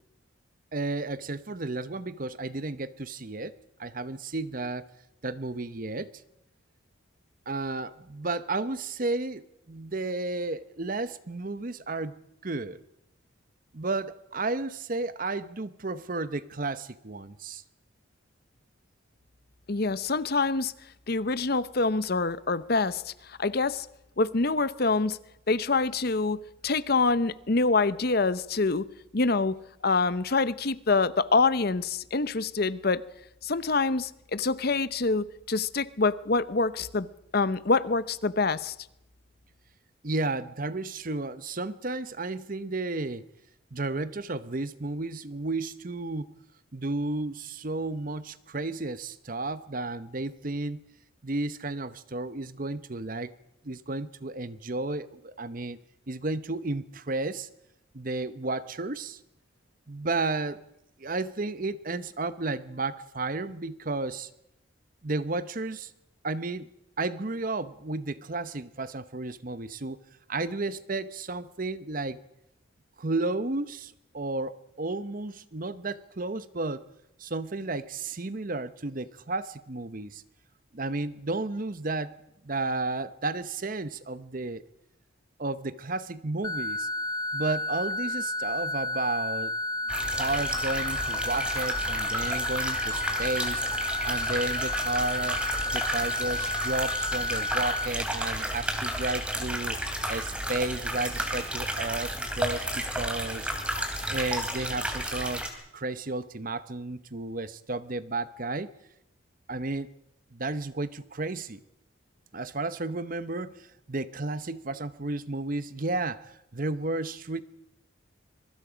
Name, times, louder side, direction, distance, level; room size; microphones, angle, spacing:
voice 1, 0.7-4.9 5.2-6.1 7.5-12.8 13.7-17.6 40.0-43.3 43.7-46.3 46.7-50.8 51.2-53.3 53.6-55.8 56.1-57.5 57.9-59.2 59.9-60.6 61.0-64.3 65.0-65.9 66.2-66.7 67.0-70.0 70.3-72.2 73.0-76.8 77.2-80.2 80.7-84.7 85.4-86.9 87.3-89.5 90.1-93.6 94.0-95.4 95.7-99.8 100.1-103.5 104.1-105.5 105.7-108.7 109.5-109.9 110.3-111.6 112.3-117.4, right 2 dB, 45° right, 0.9 m, -32 dB
voice 2, 19.7-20.7 21.1-23.9 24.2-25.2 25.5-28.8 29.1-29.6 29.8-33.0 33.4-37.1 37.3-38.7, left 3 dB, 50° left, 0.8 m, -26 dB
sound 1, 86.4-97.9, left 1 dB, 20° left, 1.0 m, -31 dB
sound 2, 89.9-105.5, equal, 5° right, 2.9 m, -32 dB
24.5 x 23.5 x 5.1 m
head